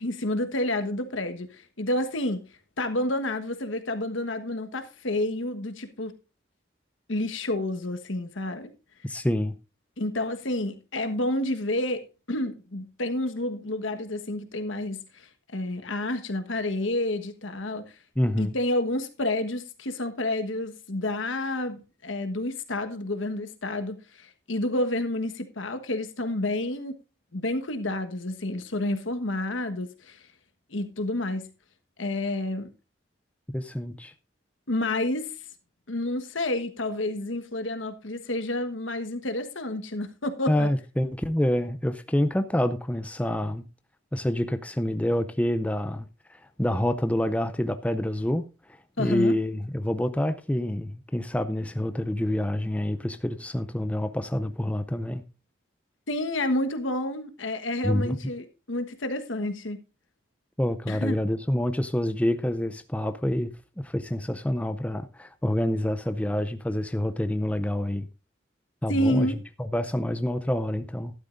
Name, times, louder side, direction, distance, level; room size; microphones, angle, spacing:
voice 1, 0.0-2.4 2.8-6.1 7.1-8.7 10.0-17.9 18.4-27.0 27.3-30.2 30.7-31.5 32.0-32.7 34.7-35.3 35.9-40.7 49.0-49.3 56.1-59.8 60.9-61.2 68.9-69.4, left 1 dB, 90° left, 1.4 m, -29 dB
voice 2, 9.0-9.5 18.2-18.5 33.5-34.1 40.5-43.6 44.1-46.1 46.6-48.4 49.0-55.2 57.8-58.2 60.6-68.1 68.8-71.1, left 1 dB, 5° left, 0.5 m, -27 dB
12.5 x 11.5 x 2.6 m
head